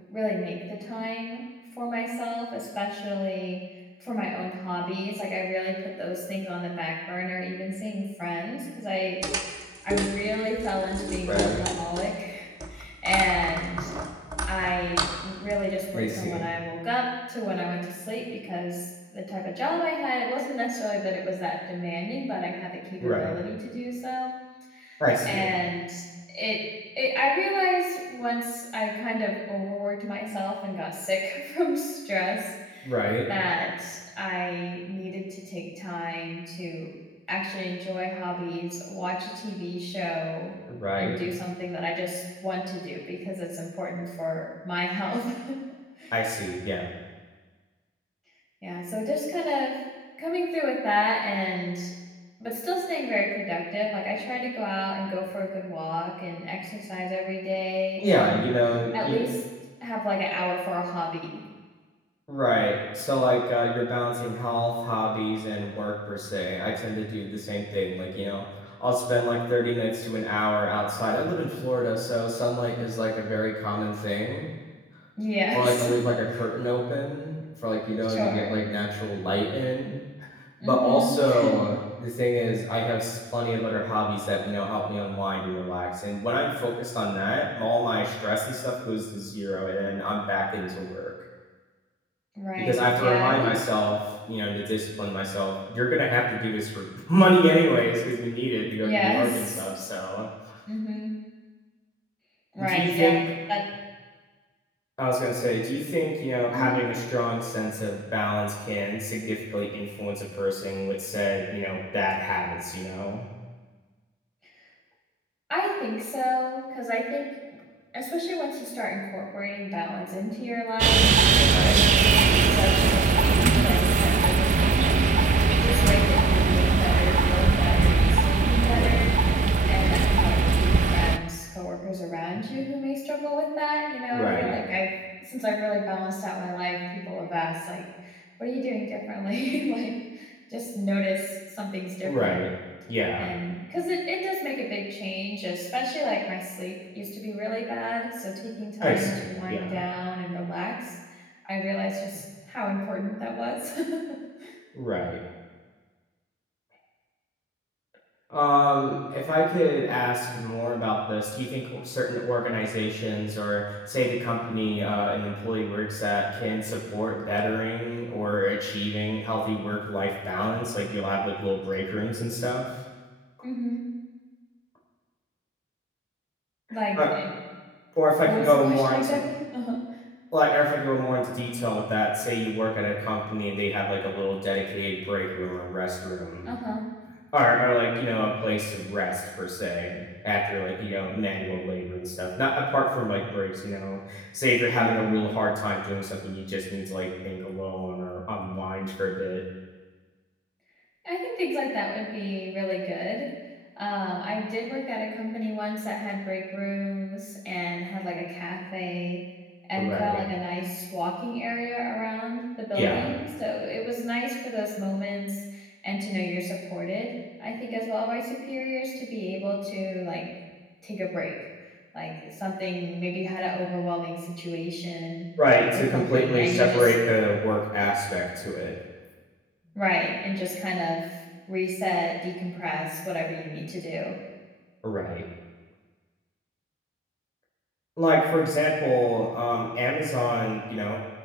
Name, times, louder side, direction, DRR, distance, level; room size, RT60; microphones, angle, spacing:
voice 1, 0.1-1.4 1.8-3.6 4.0-9.6 9.8-13.9 14.5-18.8 19.1-24.3 24.7-26.0 26.3-26.6 27.0-32.9 33.3-36.9 37.3-40.5 41.0-45.6 46.0-46.1 48.6-49.8 50.2-51.9 52.4-58.5 58.9-59.4 59.8-61.4 75.2-75.8 78.1-78.6 80.6-81.5 92.3-93.5 98.8-99.3 100.7-101.1 102.5-103.2 103.5-103.6 106.5-106.8 115.5-117.5 117.9-122.0 122.4-125.2 125.5-129.1 129.6-134.9 135.3-141.3 141.6-142.4 143.2-150.7 151.1-154.5 173.4-173.8 176.7-177.3 178.2-180.0 186.4-186.8 194.8-195.2 201.0-203.3 203.8-209.2 209.7-217.1 217.4-220.2 220.8-225.3 225.7-226.8 229.7-234.2, left 1 dB, ahead, -7 dB, 4.6 m, -30 dB
sound 1, 9.2-12.2 12.6-15.8, right 1 dB, 20° right, 1.1 m, -32 dB
voice 2, 11.3-11.6 15.9-16.5 23.0-23.3 25.0-25.5 32.8-33.3 40.7-41.2 46.1-46.9 58.0-59.2 62.3-74.5 75.5-91.1 92.6-100.6 102.6-103.2 105.0-113.3 121.5-121.8 128.7-129.1 134.1-134.5 142.0-142.5 142.9-143.3 148.8-149.8 154.7-155.2 158.3-172.8 176.9-177.1 178.0-179.2 180.3-186.5 187.3-199.4 209.8-210.2 212.7-213.1 225.4-228.7 234.8-235.2 238.0-241.0, equal, 20° left, -4 dB, 3.3 m, -26 dB
sound 2, 120.8-131.2, right 4 dB, 45° right, 0.4 m, -20 dB
22.5 x 9.2 x 4.5 m, 1.3 s
head